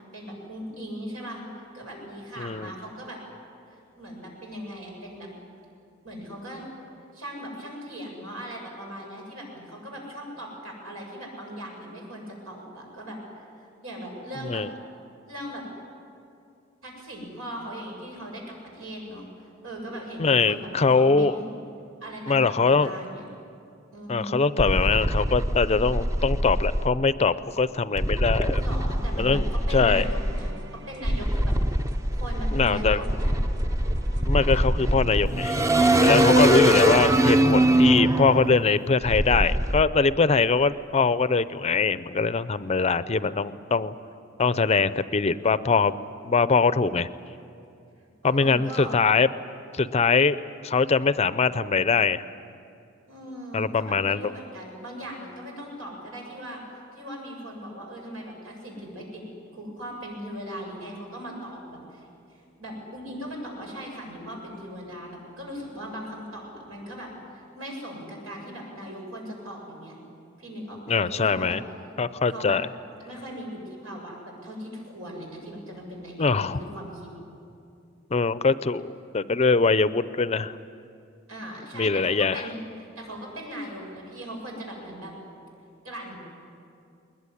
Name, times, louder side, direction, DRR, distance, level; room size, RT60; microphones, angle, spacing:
voice 1, 0.1-1.4 1.7-3.2 3.7-5.3 6.0-6.7 7.1-14.6 15.3-15.6 16.8-21.5 22.0-23.2 23.9-24.3 28.6-31.6 32.1-33.4 48.2-49.0 53.1-56.6 56.9-59.2 59.5-70.0 70.4-71.6 72.3-72.6 73.1-77.1 81.3-85.1 85.8-86.2, equal, 90° right, 0 dB, 7.5 m, -39 dB
voice 2, 2.4-2.7 14.5-14.7 20.2-21.3 22.3-22.9 24.1-28.6 29.2-30.1 32.5-33.0 34.3-35.5 36.0-43.9 44.4-47.1 48.2-49.3 49.7-50.4 50.6-52.2 53.5-54.3 70.9-71.6 72.0-72.7 76.2-76.6 78.1-80.5 81.7-82.5, left 4 dB, 30° left, 14 dB, 0.5 m, -22 dB
sound 1, 24.6-26.9 28.0-30.5 31.0-39.8, right 1 dB, 15° right, 0.6 m, -23 dB
sound 2, 29.9-36.8, right 1 dB, 55° right, 1.3 m, -46 dB
21.0 x 20.5 x 9.8 m, 2.5 s
head